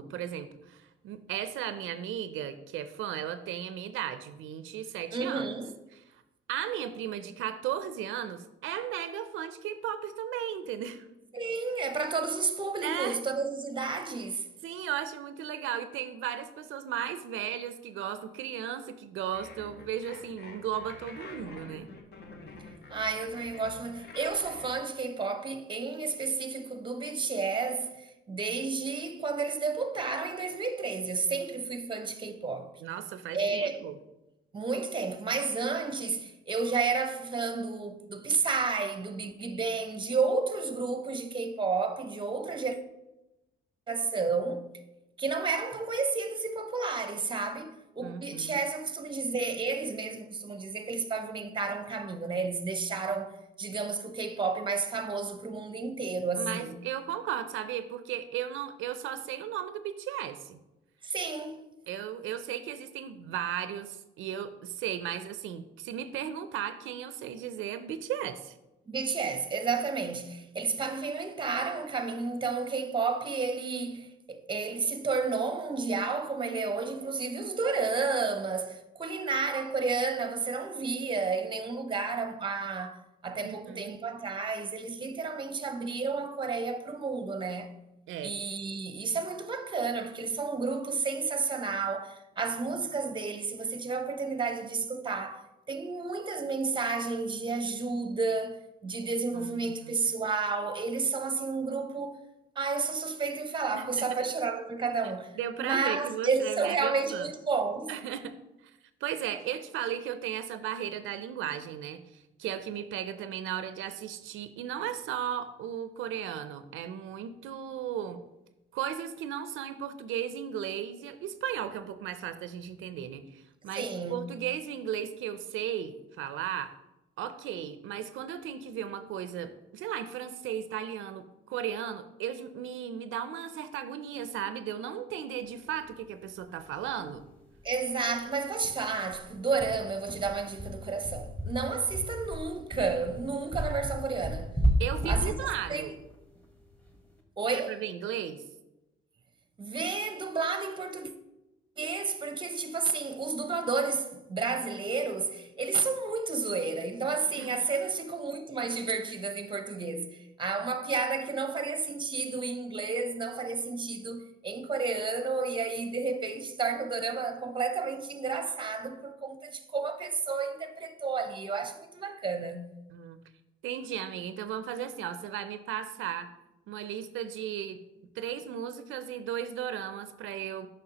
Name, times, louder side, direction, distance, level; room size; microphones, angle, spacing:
voice 1, 0.0-5.5 6.5-11.1 12.8-13.2 14.6-21.9 32.8-33.9 48.0-48.6 56.4-60.6 61.9-68.5 83.4-83.9 88.1-88.4 99.3-99.9 103.7-104.2 105.4-107.3 107.9-108.3 109.0-118.2 118.7-126.7 127.2-137.2 144.8-145.9 147.5-148.4 157.4-157.6 172.9-173.2 173.6-176.3 176.7-177.8 178.2-180.7, right 10 dB, 85° right, 0.4 m, -36 dB
voice 2, 5.1-5.7 11.3-14.5 22.9-32.7 33.3-33.9 34.5-42.8 43.9-44.6 45.2-56.7 61.0-61.6 68.9-87.7 88.2-102.2 102.6-107.9 123.7-124.2 137.6-144.6 145.1-145.9 147.4-147.8 149.6-151.1 151.8-172.7, right 4 dB, 25° right, 0.6 m, -31 dB
sound 1, 19.3-24.8, left 3 dB, 55° left, 0.9 m, -47 dB
sound 2, 136.7-136.8 137.1-137.2 137.5-137.7 138.1-138.2 138.6-147.1, equal, 10° left, 1.2 m, -32 dB
6.6 x 5.3 x 2.8 m
cardioid pair, 90°, 20 cm